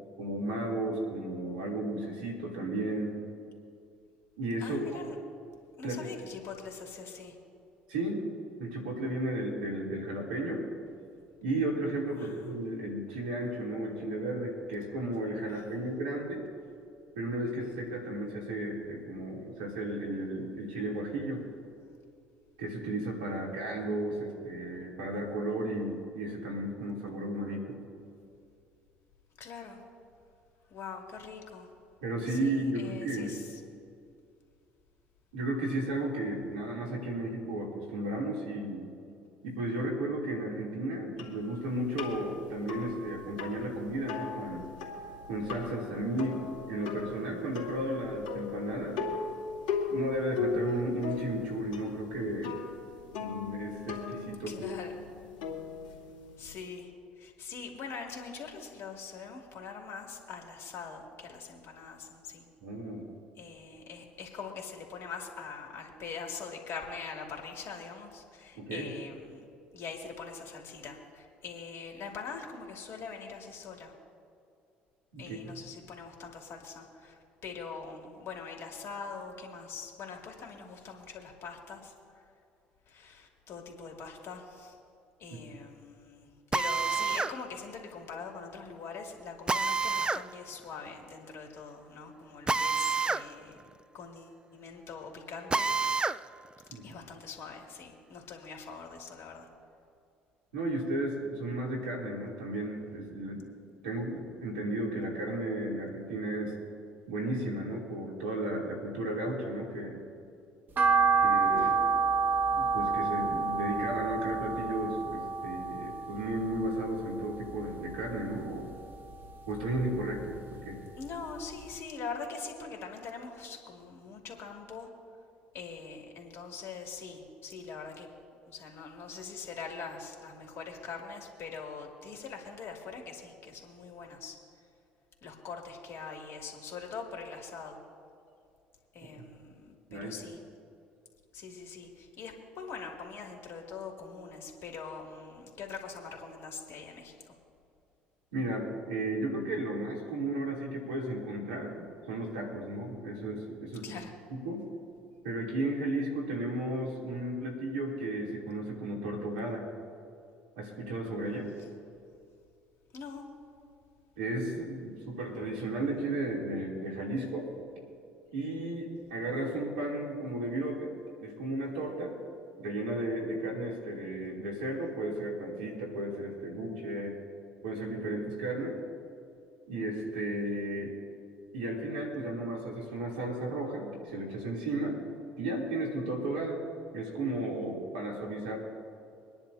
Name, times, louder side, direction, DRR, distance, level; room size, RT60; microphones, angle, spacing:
voice 1, 0.2-3.2 4.4-5.0 5.8-6.1 7.9-8.3 8.6-10.7 11.4-16.5 17.1-21.4 22.6-27.8 32.0-33.4 35.3-38.9 39.4-44.7 45.3-49.0 49.9-52.6 53.1-54.7 62.6-63.1 68.5-68.9 75.1-75.5 96.7-96.8 100.5-103.5 103.8-106.5 107.1-110.0 111.2-111.7 112.5-118.7 119.5-120.3 120.6-120.8 139.9-140.1 148.3-153.9 154.3-154.6 155.2-159.6 160.6-161.5 164.2-167.5 168.3-172.2 172.6-177.2 177.6-178.8 179.7-180.9 181.5-185.0 185.4-186.6 186.9-188.6, right 1 dB, 85° right, -2 dB, 3.2 m, -34 dB
voice 2, 4.6-5.2 5.8-7.4 12.1-12.5 15.5-15.8 29.4-29.8 30.7-31.7 32.3-33.6 54.5-54.9 56.4-62.4 63.4-69.5 69.7-73.9 75.2-82.3 82.9-84.8 85.2-93.6 93.9-95.8 96.8-99.5 111.6-111.8 121.0-124.9 125.5-128.1 128.5-134.4 135.2-137.8 138.9-140.4 141.3-147.1 153.8-154.1 161.6-161.7 162.9-163.2, left 5 dB, 60° left, 1 dB, 2.7 m, -43 dB
sound 1, 41.2-56.5, left 5 dB, 85° left, 2.0 m, -38 dB
Drill, 86.5-87.3 89.5-90.2 92.5-93.2 93.6-93.7 95.5-96.2, right 4 dB, 20° right, 0.5 m, -28 dB
sound 2, 110.8-117.1 117.4-118.6 118.9-120.4 120.7-120.8 121.3-121.4 121.6-121.7, right 5 dB, 40° right, 1.8 m, -28 dB
24.5 x 10.5 x 2.8 m, 2.5 s
hypercardioid pair, 60°, 5 cm